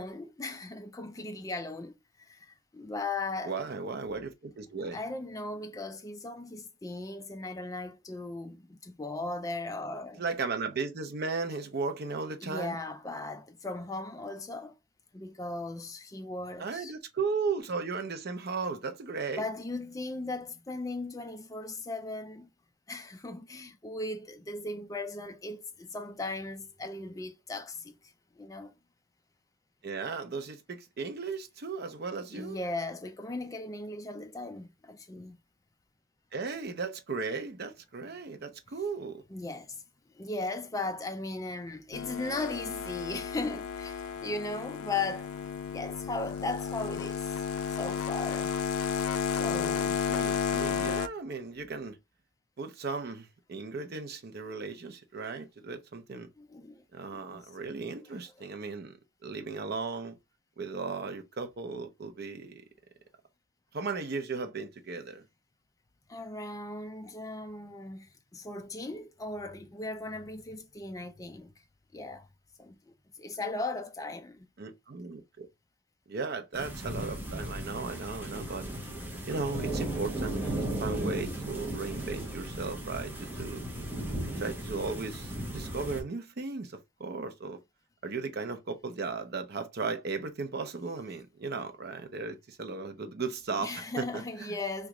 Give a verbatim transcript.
completely alone. But Why? Why? Why do you feel this way? I don't know because he's on his things and I don't like to to bother or Like I'm a businessman. He's working all the time. yeah, but from home also because he Hey, works. that's cool. So you're in the same house. That's great. But do you think that spending twenty-four seven with the same person it's sometimes a little bit toxic, you know? Yeah. Does he speak English too, as well as you? Yes, we communicate in English all the time, actually. Hey, that's great. That's great. That's cool. Yes, yes, but I mean, um, it's not easy, you know. But yes, how that's how it is so far. So I mean, yeah. I mean, you can put some ingredients in the relationship, right? To do it something uh, really interesting. I mean, living alone with uh, your couple could be. How many years you have been together? around um, fourteen, or we are gonna be fifteen, I think. Yeah, something. It's, it's a lot of time. Mm, oh, okay. Yeah, that's a lot of time. I know, I know, I know. But you know, it's important to find ways to reinvent yourself, right? To to try to always discover new things, of course. So, are you the kind of couple that that have tried everything possible? I mean, you know, right? There is a lot of good good stuff. Yes,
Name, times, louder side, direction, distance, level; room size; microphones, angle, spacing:
voice 1, 0.0-3.5 4.9-10.2 12.4-14.7 15.1-16.9 19.4-22.5 22.9-28.7 32.3-35.4 39.3-39.8 40.1-45.3 45.7-47.4 47.7-48.5 49.3-50.0 56.4-56.8 57.1-57.5 58.4-58.5 66.1-71.5 71.9-72.3 72.6-74.5 93.6-94.9, left 2 dB, 15° left, 0.3 m, -38 dB
voice 2, 3.4-5.0 10.2-12.8 16.6-19.4 29.8-32.6 36.3-39.2 50.1-52.0 52.6-56.3 56.9-58.9 59.2-60.2 60.6-62.6 63.7-65.2 74.6-75.5 76.1-78.7 79.2-83.6 84.4-87.6 88.0-94.5, right 4 dB, 50° right, 0.6 m, -36 dB
sound 1, 41.9-51.1, left 6 dB, 85° left, 0.4 m, -32 dB
sound 2, 76.5-86.0, right 1 dB, 10° right, 0.7 m, -36 dB
3.0 x 2.4 x 3.6 m
head